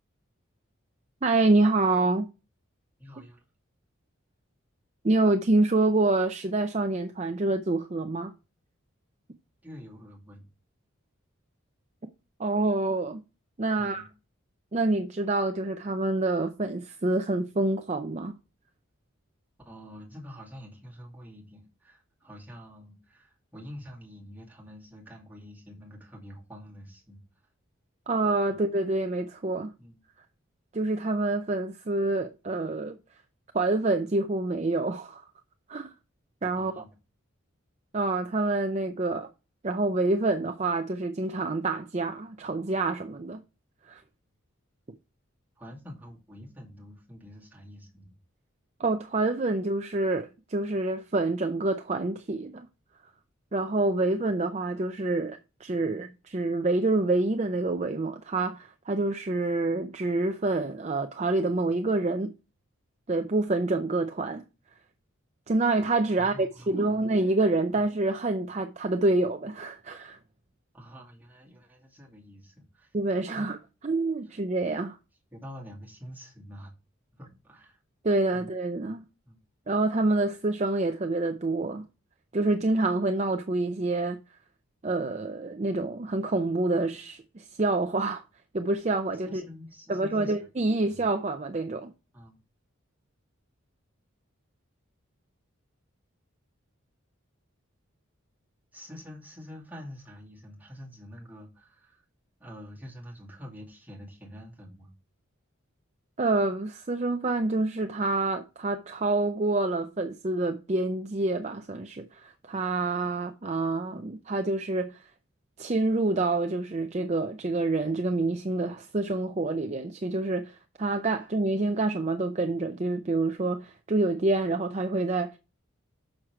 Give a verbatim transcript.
嗨，你好，你好呀，你有听说过时代少年团这个组合吗？略有耳闻。哦，那嗯，那你知道就是他们的粉丝很疯狂吗？哦，这个好像也听说过一点，好像我印象里隐约他们是干过一些那个特别荒的事。啊，对嗯对对，没错，嗯，就是他们粉丝呃团粉几乎没有，然后哦，啊他们那个然后唯粉的话就是经常打架、吵架什么的。团粉和伪粉都分别是啥意思呢？哦，团粉就是就是粉整个团体的。然后唯粉的话就是指指唯就是唯一的那个唯嘛，他他就是只粉呃团里的某一个人，对，不粉整个团，相当于他只爱其哦，中那一个人，但是恨他他的队友们，啊，原来原来是这个意思，基本上是这样。学到了两个新词呢。对的，嗯对的。嗯然后他们的私生也特别的多，就是经常会闹出一些，呃，那种很恐怖的事笑话，也不是笑话，就是私生私怎么说，就是生是什么地狱意思？笑话嘛那种。啊，私生私生饭是啥意思呢？它是指那个，呃，就是那种特别铁的铁杆粉吗？呃，私生饭就是他他超过了粉丝的边界吧，算是他啊、他就是侵入到就是这个这个人这个明星的私生活里边去，就是他干这明星干什么都跟着，就是比如说住酒店，然后他会在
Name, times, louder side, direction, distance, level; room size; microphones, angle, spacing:
voice 1, 1.2-2.3 5.0-8.3 12.4-13.2 13.6-14.1 14.7-18.3 28.1-29.7 30.7-33.0 33.5-35.2 35.7-35.9 36.4-36.8 37.9-39.3 39.6-43.4 43.8-44.0 48.8-52.7 53.5-62.3 63.1-64.4 65.5-70.2 72.9-73.6 73.8-75.0 78.0-79.0 79.7-81.9 82.3-84.2 84.8-88.2 88.5-89.4 89.9-91.9 106.2-115.1 115.6-125.4, right 2 dB, 30° right, 0.5 m, -27 dB
voice 2, 3.0-3.4 9.6-10.5 13.8-14.1 19.6-27.2 28.5-28.6 29.8-30.0 36.6-36.9 45.6-48.2 66.2-67.2 67.7-67.8 70.7-72.9 73.3-73.5 75.3-76.7 77.1-77.8 78.3-78.5 79.2-79.4 89.1-90.5 90.9-91.0 92.1-92.4 98.7-102.0 102.4-104.9, equal, 10° right, 2.4 m, -46 dB
6.5 x 6.0 x 4.5 m
head